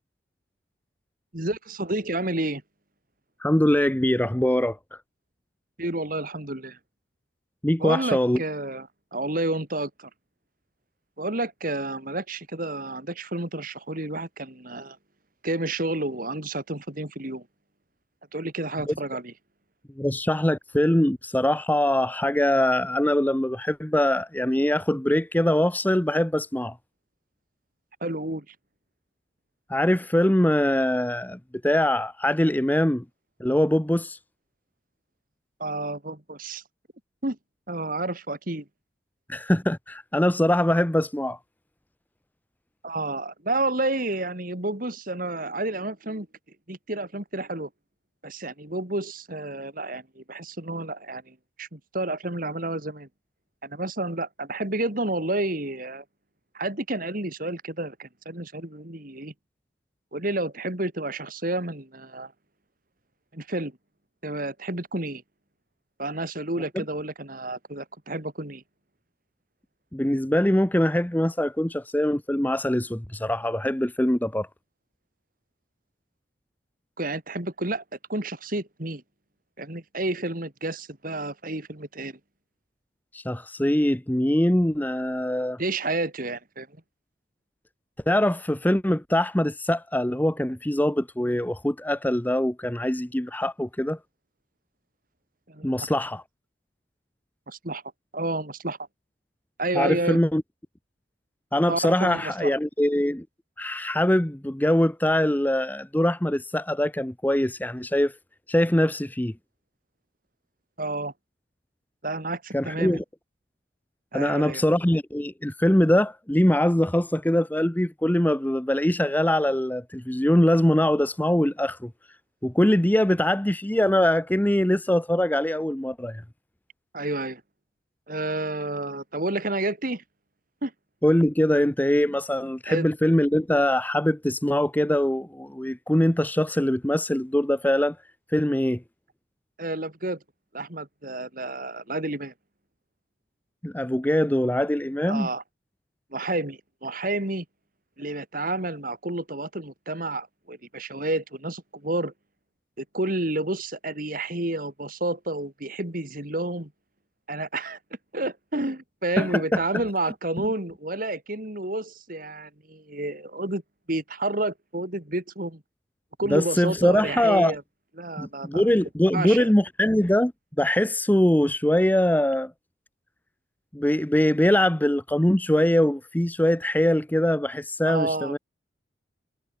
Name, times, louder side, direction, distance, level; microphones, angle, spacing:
voice 1, 1.3-2.6 5.8-6.8 7.8-10.1 11.2-15.0 15.4-17.5 18.3-19.3 28.0-28.5 35.6-36.6 37.2-37.4 37.7-38.6 42.8-46.3 46.7-47.7 48.2-53.1 53.6-56.0 56.5-59.3 60.1-62.3 63.3-63.7 64.2-65.2 66.0-68.6 77.0-77.8 78.1-79.0 79.6-82.2 85.6-86.7 95.5-95.9 97.5-97.8 98.1-98.8 99.6-100.2 101.7-102.5 110.8-111.1 112.0-113.0 114.1-114.6 126.9-127.4 128.1-130.0 130.6-130.7 132.7-132.9 139.6-140.2 140.5-142.3 145.1-145.4 146.1-147.4 148.0-152.1 152.8-156.7 157.3-157.8 158.1-163.6 163.9-165.6 166.2-167.6 168.0-168.6 169.1-169.5 177.9-178.3, right 2 dB, 45° right, 3.0 m, -30 dB
voice 2, 3.4-5.0 7.6-8.4 18.9-19.0 20.0-26.8 29.7-33.0 33.4-34.2 39.3-41.4 69.9-74.5 83.1-85.6 88.1-94.0 95.6-96.2 99.7-100.4 101.5-103.2 103.6-108.1 108.5-109.3 112.5-113.0 114.1-121.9 122.4-126.2 131.0-138.0 138.3-138.8 143.6-145.3 159.2-159.6 166.3-167.5 168.2-170.3 170.6-172.5 173.7-178.4, left 1 dB, 10° left, 0.7 m, -23 dB
head